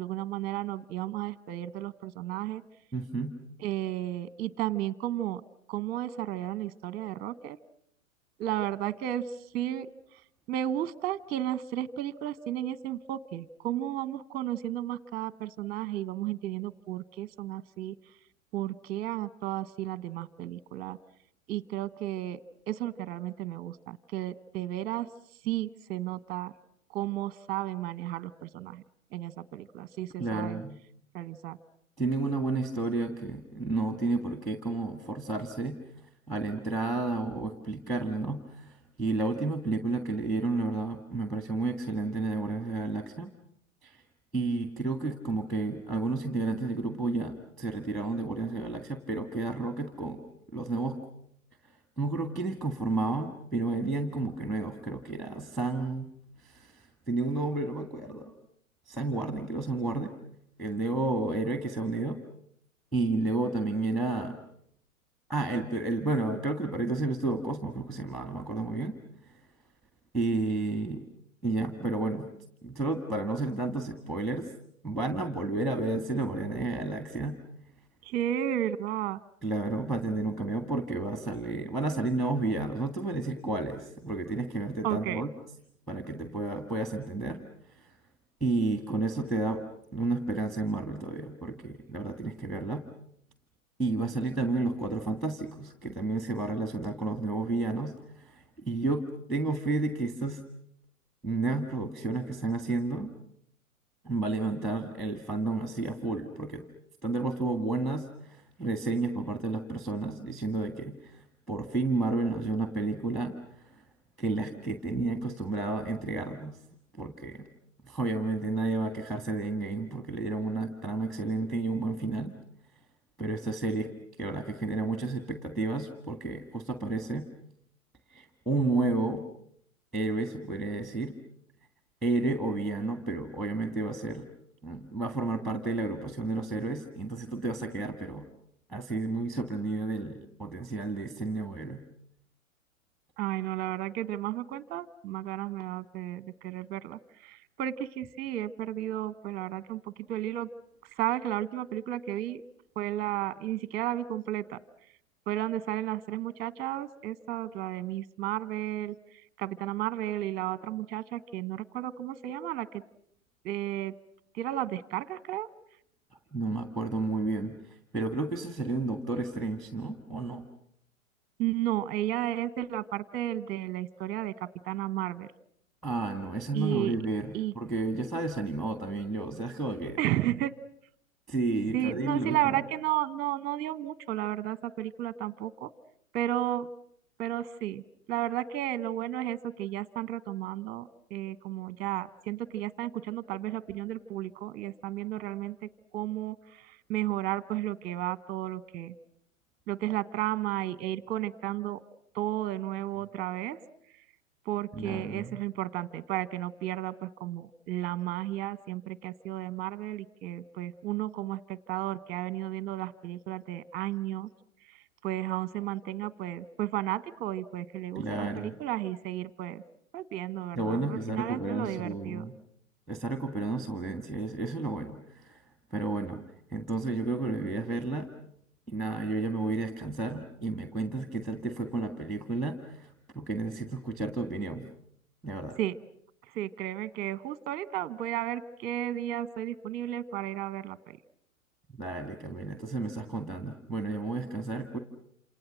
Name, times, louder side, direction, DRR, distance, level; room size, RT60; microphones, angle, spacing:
voice 1, 0.0-2.6 3.6-5.4 5.7-7.6 8.4-9.3 9.5-9.9 10.5-17.9 18.5-21.0 21.5-22.4 22.7-25.1 25.4-26.5 26.9-28.8 29.1-30.6 31.1-31.6 78.1-79.2 84.8-85.2 143.2-147.0 147.6-149.8 150.1-150.5 151.0-152.4 152.8-154.6 155.3-158.9 159.4-162.7 163.4-163.9 164.4-165.5 171.4-174.3 174.7-175.3 176.5-176.9 177.3-177.5 180.0-180.5 181.7-185.7 186.1-186.7 187.2-187.8 188.1-195.6 195.9-196.4 196.9-198.9 199.7-201.8 202.1-203.6 204.5-214.3 215.0-219.6 219.9-222.2 235.6-235.8 236.4-241.0, right 13 dB, 20° right, 18 dB, 1.0 m, -33 dB
voice 2, 2.9-3.3 30.2-30.8 32.0-35.8 36.3-43.3 43.8-44.0 44.3-50.2 50.5-51.0 52.0-56.1 56.4-58.3 58.9-60.1 60.6-62.2 62.9-64.4 65.3-69.0 70.1-71.0 71.4-72.3 72.6-74.5 74.8-77.4 79.4-85.3 85.9-87.4 87.7-87.9 88.4-89.6 89.9-92.8 93.8-99.0 99.3-100.4 101.2-103.1 104.0-106.7 107.0-113.4 113.6-113.8 114.2-116.6 116.9-117.5 117.9-122.3 123.2-123.9 124.2-127.2 128.1-129.2 129.9-131.1 132.0-134.3 134.6-138.3 138.7-141.8 166.3-170.4 175.8-180.0 181.3-182.6 204.7-205.4 217.9-218.6 220.5-222.4 222.9-225.4 225.7-226.2 226.5-228.1 228.7-234.7 235.2-235.6 241.8-244.8, right 3 dB, ahead, 7 dB, 1.6 m, -31 dB
28.0 x 27.5 x 6.3 m, 0.69 s
figure-of-eight pair, 120°, 42 cm